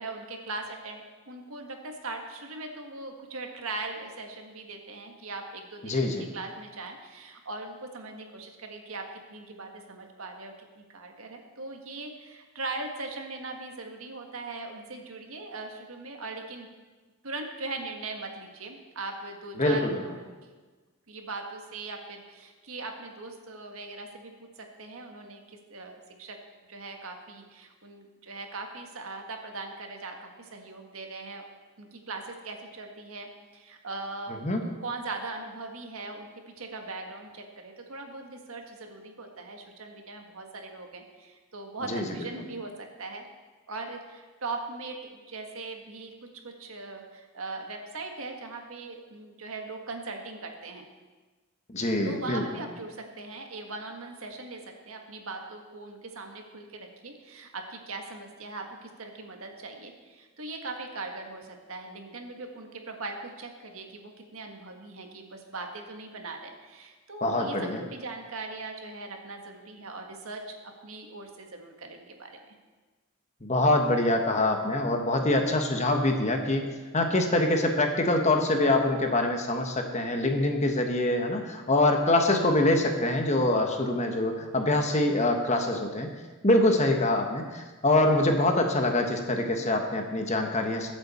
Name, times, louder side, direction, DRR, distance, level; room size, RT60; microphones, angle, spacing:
voice 1, 0.0-16.7 17.2-20.3 21.1-26.4 26.7-31.4 31.8-34.4 34.6-36.3 36.6-43.3 43.7-46.1 46.4-50.9 52.0-72.5, right 3 dB, 70° right, 3 dB, 1.6 m, -40 dB
voice 2, 5.8-6.3 19.6-20.0 34.4-34.6 41.9-42.1 51.7-52.6 67.2-67.8 73.4-76.6 76.9-86.1 86.4-90.9, left 2 dB, 30° left, 4 dB, 1.2 m, -25 dB
21.5 x 8.0 x 4.3 m, 1.3 s
head